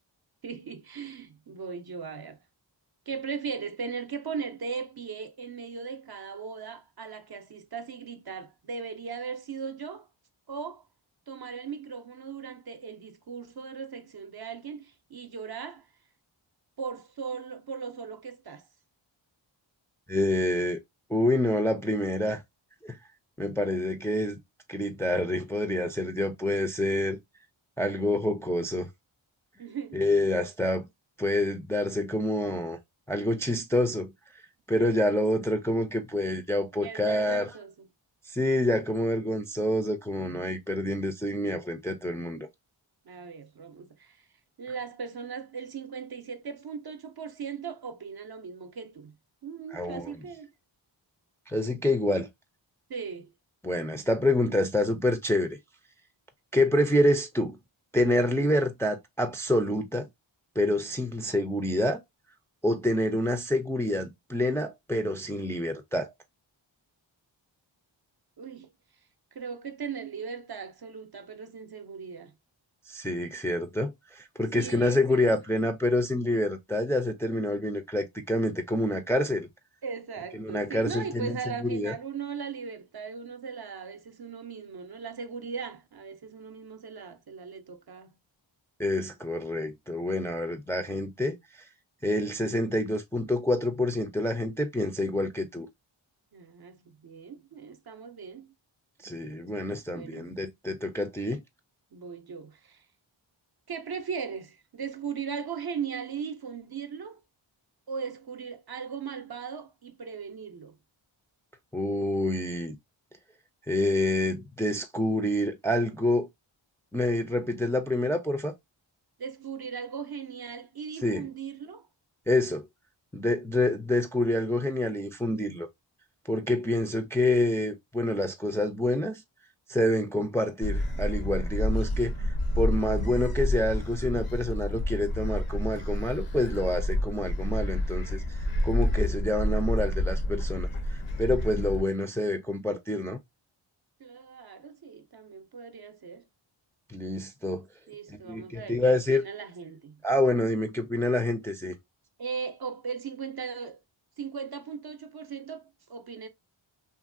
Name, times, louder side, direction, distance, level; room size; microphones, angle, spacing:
voice 1, 0.4-2.4 3.1-10.1 10.5-10.8 11.3-15.9 16.8-18.7 29.6-30.0 34.8-35.2 36.8-37.9 43.0-44.3 44.6-49.2 49.4-50.5 52.9-53.3 68.4-68.7 69.3-72.4 74.5-75.4 79.8-88.1 96.3-98.5 99.9-100.3 101.9-102.9 103.7-107.2 107.9-110.8 119.2-121.9 144.0-146.3 147.9-150.0 152.2-153.8 154.2-156.3, right 6 dB, 50° right, 0.6 m, -38 dB
voice 2, 20.1-20.8 21.1-22.4 22.8-23.0 23.4-24.4 24.7-27.2 27.8-28.9 29.9-30.9 31.2-32.8 33.1-34.1 34.7-37.5 38.3-42.5 49.7-50.1 51.5-52.3 53.6-55.6 56.5-57.6 57.9-60.1 60.6-62.0 62.6-66.1 72.9-79.5 80.4-81.9 88.8-91.4 92.0-95.7 99.0-101.4 111.7-112.8 113.7-116.3 116.9-118.5 121.0-121.3 122.3-122.7 123.1-125.7 126.3-129.2 129.7-143.2 146.9-147.6 148.3-149.2 150.0-151.7, left 1 dB, 5° left, 0.4 m, -27 dB
Gull seagull, 130.6-141.8, left 1 dB, 80° left, 0.8 m, -29 dB
2.7 x 2.5 x 2.5 m
wide cardioid pair, 50°, 49 cm